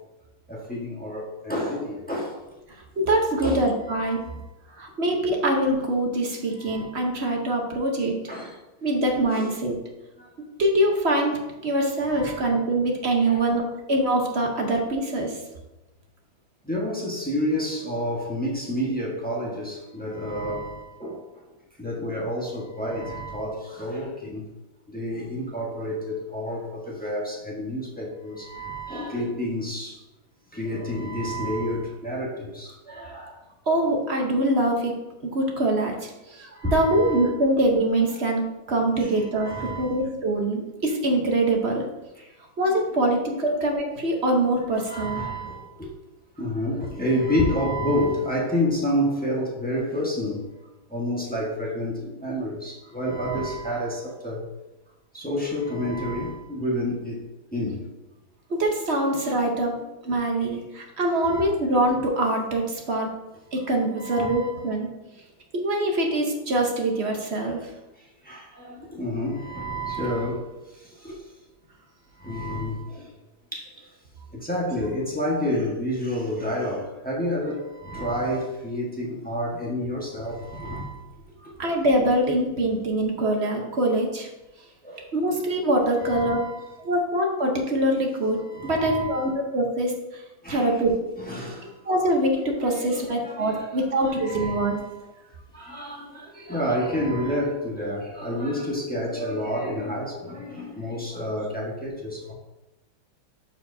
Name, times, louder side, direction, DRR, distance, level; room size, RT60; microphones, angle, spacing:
voice 1, 0.5-2.4 3.4-4.4 6.5-6.9 8.3-8.5 9.3-9.6 10.2-10.3 12.0-12.6 13.2-13.4 16.6-21.2 21.8-24.5 24.9-30.0 30.5-33.4 36.5-37.3 38.7-39.9 42.2-42.3 43.2-43.4 44.7-45.9 46.4-50.4 50.9-54.4 55.1-57.2 57.5-57.8 58.9-59.5 59.8-59.9 61.1-61.4 64.0-64.5 68.2-70.5 71.0-71.2 72.2-73.1 73.5-73.7 74.3-81.0 81.4-81.5 84.8-85.1 86.0-86.7 88.5-89.3 90.4-90.7 91.2-91.7 92.6-95.0 95.5-102.3, equal, 5° left, -3 dB, 1.0 m, -29 dB
voice 2, 3.0-4.2 4.8-8.2 8.8-9.8 10.6-15.4 33.7-35.0 35.2-41.8 42.6-45.2 58.5-59.8 60.0-63.1 63.5-64.9 65.5-67.6 81.6-84.3 85.1-86.4 86.8-90.0 90.5-91.1 91.9-94.7 95.7-95.9, right 1 dB, 45° right, 1 dB, 0.8 m, -24 dB
12.5 x 4.7 x 2.7 m, 1.0 s
omnidirectional pair, 2.4 m